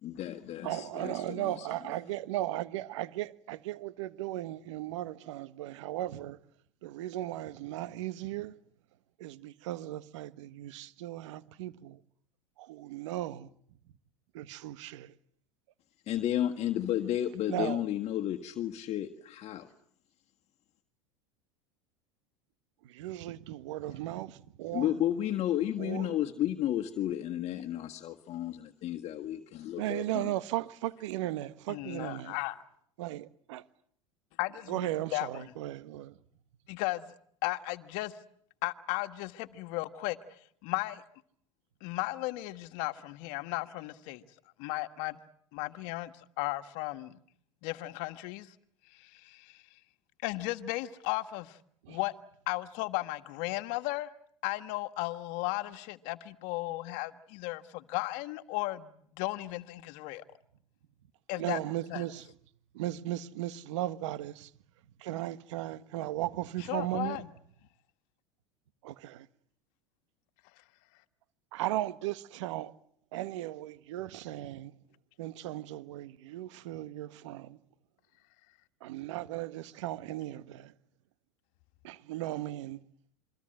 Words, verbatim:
That that's No, I that's know, I what I'm know, I, I saying. get, no, I get, I get, I get what they're doing in modern times, but however, the reason why it's not easier is because of the fact that you still have people who know the true shit. And they don't and but they but they Now, only know the true shit how? usually through word of mouth But, or, but we know we we or, know it's we know it's through the internet and our cell phones and the things that we can look no, at no, and no, fuck, fuck the internet, fuck the Nah, internet. I, Like, I go disagree ahead, with I'm that sorry, one go ahead, go ahead. because I, I just I, I'll just hip you real quick. My my lineage is not from here. I'm not from the States. My my my parents are from different countries. And just based off of what I was told by my grandmother, I know a lot of shit that people have either forgotten or don't even think is real, if Now, that makes Miss, sense. Miss, Miss, Miss, Miss Love Goddess, can I, can I, can I walk with you for a Sure, go ahead. moment? Okay. I don't discount any of what you're saying in terms of where you feel you're from. I'm not gonna discount any of that. You know what I mean?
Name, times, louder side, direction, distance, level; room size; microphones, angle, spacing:
voice 1, 0.0-1.7 16.1-19.7 24.7-30.3, left 12 dB, 40° left, 1.6 m, -32 dB
voice 2, 0.6-6.4 6.8-8.6 9.2-12.0 12.6-13.5 14.3-15.1 17.5-17.8 22.8-25.0 25.8-26.2 29.8-32.3 33.0-33.6 34.7-36.2 51.8-52.0 61.4-62.3 62.7-64.5 65.0-67.2 68.8-69.3 71.5-72.7 73.1-74.7 75.2-77.6 78.8-80.7 81.8-82.8, right 15 dB, 70° right, 1.4 m, -36 dB
voice 3, 31.7-32.6 34.4-35.4 36.7-37.1 37.4-38.2 38.6-40.2 40.6-41.0 41.8-44.2 44.6-45.2 45.5-47.2 47.6-48.5 48.9-49.6 50.2-51.6 51.9-52.1 52.5-54.1 54.4-60.2 61.3-61.6 61.9-62.0 66.7-67.3, left 19 dB, 60° left, 1.6 m, -35 dB
28.0 x 23.0 x 7.9 m
hypercardioid pair, 90°, 16 cm